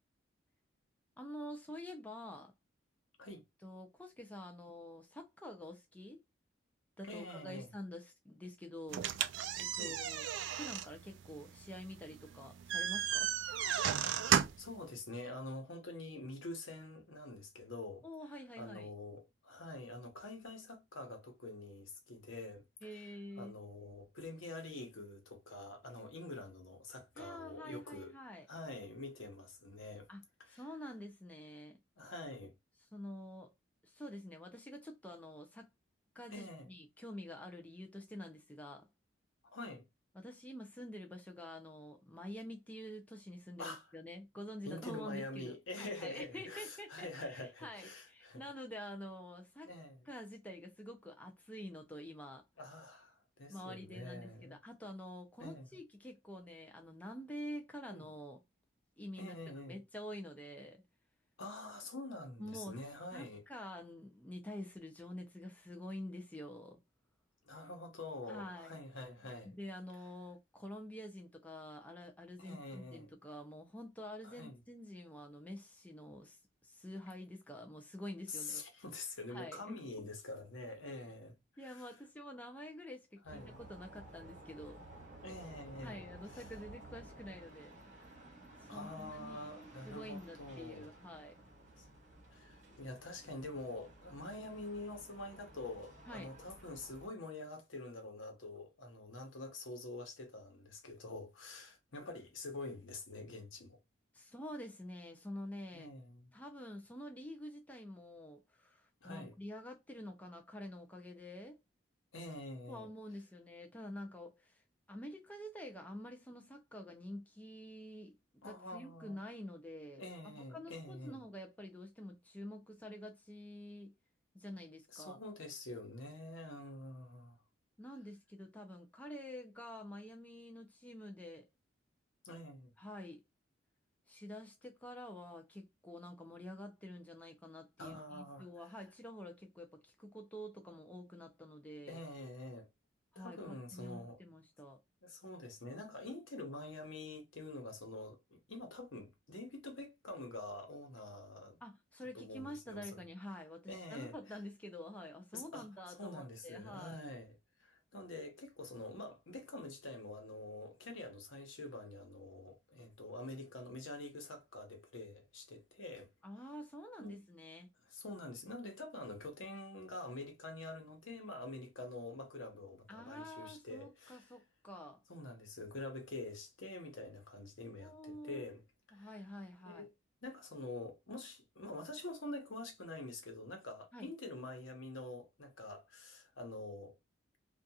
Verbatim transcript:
あの、そういえば、えっはい。と、康介さん、あの、サッカーがお好きだえとお伺いしえ、たんです、ですけど、えっと、普段から結構試合見たりとかされますか？そうですね。あの、本当に見る線なんですけど、おー、はいはいあはい。の、はい、あの、海外サッカーが特に好きで、へあえ。の、プレミアリーグとか、あの、イングランドのサッカーああ、をはいはいよく、はい。はい、見てますね。あ、そうなんですね。はい。その、そうですね。私がちょっとあの、サッカー事情ええ、に興味がある理由としてなんですが、はい。私今住んでる場所があのマイアミっていう都市に住んでるんですあ、よね。ご存知だと思うんインテルマですけど。イアミ。えはい。え、はいはいはい。はい。なのであのサッええ、カー自体がすごく熱いのと今ああ、ですよ周りでなんですけど、ね。あとあのこの地ええ、域結構ねあの南米からうん、の移民の人がめええ、ええ、っちゃ多いので、ああ、そうなんでもうすね。はサッい。カーに対する情熱がすごいんですよ。なるほど。はい。はいはいはい。で、あの、コロンビア人とかアル、アルえゼンチン人とえ、か、もう本当アルゼンはい。チン人はあのメッシのす崇拝ですか、もうすごいんですよね。そうですよね。もうはい。神ですからね。ええ、いや、もう私も名前ぐらいしか聞いたことはい。なかったんですけど、ええ、はい、あの、ええ、サッカー全然詳しくないので、そんなにああ、なすごいんるほだっていう、ど。はい。いや、確かにでも、マイアミにお住まいだと、あの、はい。多分すごい盛り上がってるんだろうなと、あの、なんとなく想像はしてたんですけど、やっぱりすごいんですね、現地も。そうですね、そのね、ええ、多分そのリーグ自体も、まあ、盛はい。り上がってるのかな、彼のおかげで。ええ、とは思うんですよね。ただなんか、アメリカ自体があんまりそのサッカーが人気が強くああ、ないのえで、まあ、他え、のえスポーツの方え、がやっぱりどうしても注目されがちじゃないですか。そうですよね。うん。なんですけど、多分彼がマイアミのチームで、ええ、はい、しだしてからは結構なんか盛り上がってるんじゃないかなっていう印象あは、はい、ちらほら結構やっぱ聞くこととかも多くなったのあ、ええ、で、ええ、多はい、勝分、手に思ってその、ました。そうですね。なんか、インテルマイアミっていうのが、その、今多分、デイビッド・ベッカムがオーナあ、そーだとれ聞きました、思うんですね、おそらく。誰かに。はい。え私知らなかえ、ったんですけど、はい。あ、そうなんあ、だとそうなん思って、です。はい。はい。なので、結構その、まあ、ベッカム自体も、あの、キャリアの最終盤に、あの、えっと、アメリカのメジャーリーグサッカーでプレーしてて、ああ、そうなんですね。そうなんです。なので多分あの拠点がアメリカにあるので、まあアメリカの、まあ、クラブをまた買収ああ、して、そっか、そっか。そうなんです。クラブ経営してみたいな感じで今やっておー。て、はいはいはで、い。なんかその、もし、まあ私もそんなに詳しくないんですけど、なんかはい。インテルマイアミの、なんか、あの、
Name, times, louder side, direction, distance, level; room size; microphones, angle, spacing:
voice 1, 1.2-2.5 3.6-6.2 7.0-9.1 9.6-10.3 10.5-13.3 18.0-18.9 22.8-23.6 27.2-28.5 30.1-30.2 30.5-31.8 32.9-33.5 33.8-35.7 36.1-38.9 40.1-49.7 50.1-52.4 53.5-58.4 59.0-59.4 59.7-60.8 62.4-62.8 63.1-66.8 68.3-68.8 69.4-78.6 79.3-79.8 81.6-84.8 85.8-87.8 88.6-89.5 89.8-91.4 96.1-96.3 104.1-105.9 106.3-111.6 112.7-114.6 114.9-118.2 118.5-123.9 124.3-125.2 127.8-131.5 132.8-133.2 134.1-142.0 143.1-144.8 151.6-157.1 166.2-167.7 172.9-175.0 177.8-178.4 178.9-179.9 183.9-184.1, left 1 dB, 10° left, 0.4 m, -48 dB
voice 2, 7.0-7.7 9.7-10.0 14.0-14.2 14.6-18.0 18.6-23.1 23.4-28.1 28.5-30.1 30.4-30.6 32.0-32.5 36.3-36.7 39.4-39.8 43.6-43.9 44.6-48.4 49.6-50.0 52.6-54.6 55.4-55.7 57.9-58.0 59.2-59.8 61.4-63.4 67.4-69.6 72.4-73.1 74.2-74.6 78.3-81.4 81.6-81.9 83.2-83.6 85.2-86.0 86.3-86.5 88.7-90.9 91.8-91.9 92.3-103.8 105.7-106.3 109.0-109.4 112.1-112.9 118.4-119.2 120.0-121.2 124.9-127.4 132.2-132.7 137.8-138.8 141.9-142.7 143.1-144.2 145.0-151.6 152.1-153.0 153.7-154.4 155.3-157.3 157.6-166.1 167.0-167.2 167.8-174.2 175.1-178.6 178.9-179.1 179.6-179.9 180.2-186.9, left 2 dB, 80° left, 0.9 m, -46 dB
sound 1, 8.9-14.8, right 9 dB, 65° right, 0.3 m, -35 dB
sound 2, 83.3-97.1, right 1 dB, 35° right, 1.1 m, -55 dB
2.8 x 2.4 x 2.3 m
head